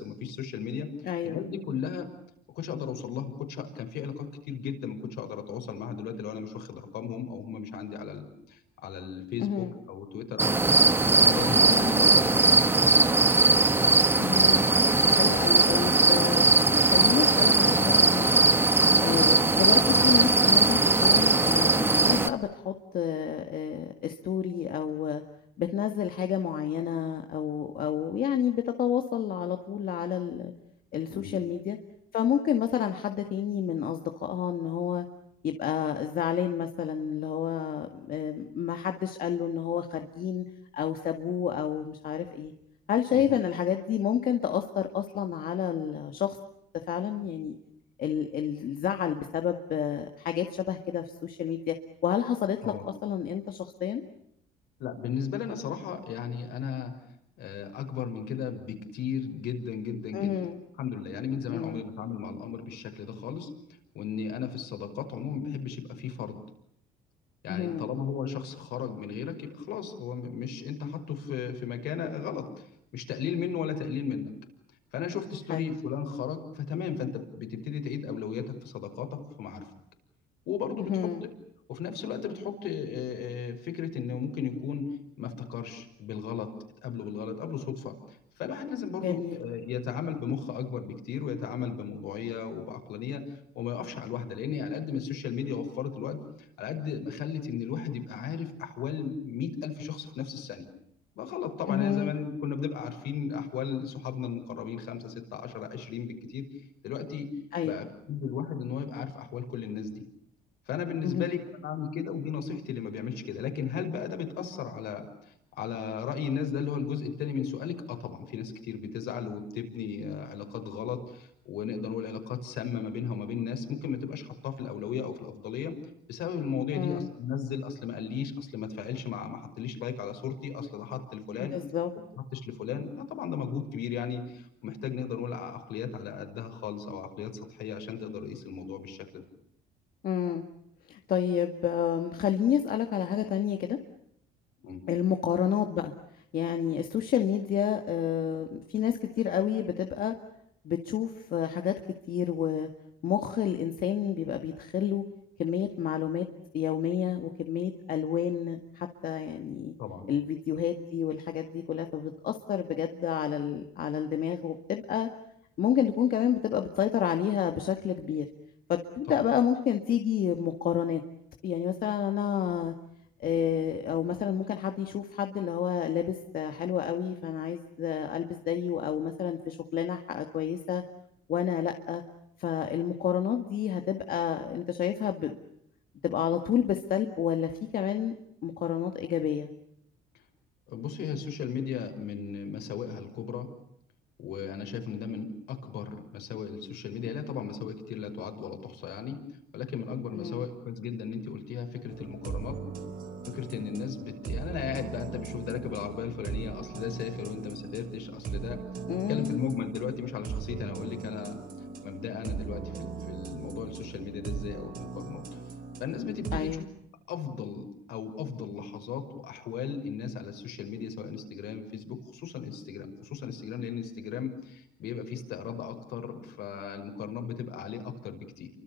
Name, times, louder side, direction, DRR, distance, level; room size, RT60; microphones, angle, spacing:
voice 1, 0.0-0.9 1.2-2.1 2.5-10.6 11.2-13.1 19.3-19.5 31.1-31.4 43.1-43.3 52.6-52.8 54.8-56.9 57.4-60.3 60.8-63.5 63.9-66.4 67.4-72.7 72.9-74.3 74.9-79.7 80.5-81.3 81.7-86.5 86.8-93.2 93.5-96.2 96.6-100.7 101.2-106.4 106.8-107.3 107.6-109.9 110.7-115.1 115.6-125.7 126.1-131.5 132.0-132.1 132.3-139.2 144.6-144.8 159.8-160.0 169.1-169.2 190.7-193.5 194.2-199.3 199.5-202.6 203.2-208.6 209.1-211.4 211.8-215.4 215.8-216.7 217.1-228.5, left 7 dB, 75° left, 5 dB, 5.9 m, -35 dB
voice 2, 1.0-1.4 9.4-9.7 14.2-18.5 19.0-25.2 25.6-30.5 30.9-31.8 32.1-35.1 35.4-40.4 40.7-42.5 42.9-46.4 46.8-47.6 48.0-51.8 52.0-52.6 52.8-54.0 60.1-60.6 61.5-61.8 67.5-67.9 75.5-75.7 80.8-81.2 89.0-89.4 101.7-102.1 107.5-107.8 111.0-111.4 126.7-127.1 131.4-131.9 140.0-140.4 140.9-143.8 144.9-145.9 146.3-150.1 150.6-151.8 152.1-152.7 153.0-155.0 155.4-156.3 156.5-159.7 160.1-165.1 165.6-168.3 168.7-171.0 171.4-172.7 173.2-180.8 181.3-182.0 182.4-185.3 186.0-188.1 188.4-189.5 200.1-200.5 208.9-209.4 216.3-216.6, left 9 dB, 60° left, 5 dB, 2.0 m, -29 dB
sound 1, 10.4-22.3, right 3 dB, 15° right, 1.4 m, -20 dB
sound 2, 201.9-216.4, right 6 dB, 60° right, 4.1 m, -39 dB
29.5 x 25.0 x 7.0 m, 0.74 s
cardioid pair, 110°, 17 cm